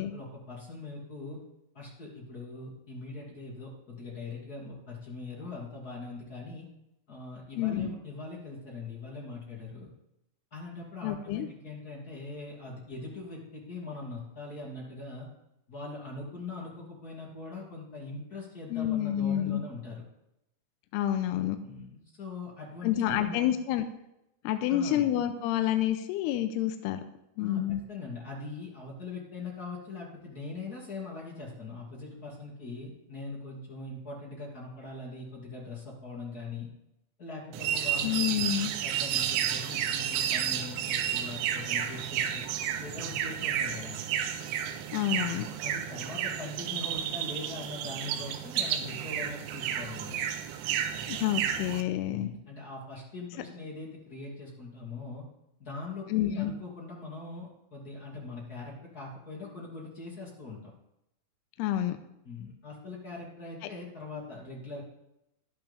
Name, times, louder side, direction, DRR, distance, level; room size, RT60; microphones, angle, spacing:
voice 1, 0.0-1.4 1.7-6.7 7.1-9.9 10.5-15.3 15.7-20.0 21.6-23.5 24.7-25.0 27.4-36.7 37.2-38.4 38.8-42.4 42.8-44.0 45.6-50.2 52.1-55.3 55.6-60.7 62.2-64.8, left 3 dB, 50° left, -4 dB, 1.1 m, -42 dB
voice 2, 7.6-7.9 11.0-11.5 18.7-19.6 20.9-21.6 22.8-23.8 24.4-27.0 27.4-27.8 38.0-38.7 44.9-45.5 51.1-52.3 56.1-56.5 61.6-62.0, left 11 dB, 85° left, 8 dB, 2.4 m, -28 dB
sound 1, 37.5-51.8, right 9 dB, 80° right, 3.1 m, -32 dB
12.0 x 10.5 x 3.4 m, 0.85 s
omnidirectional pair, 5.4 m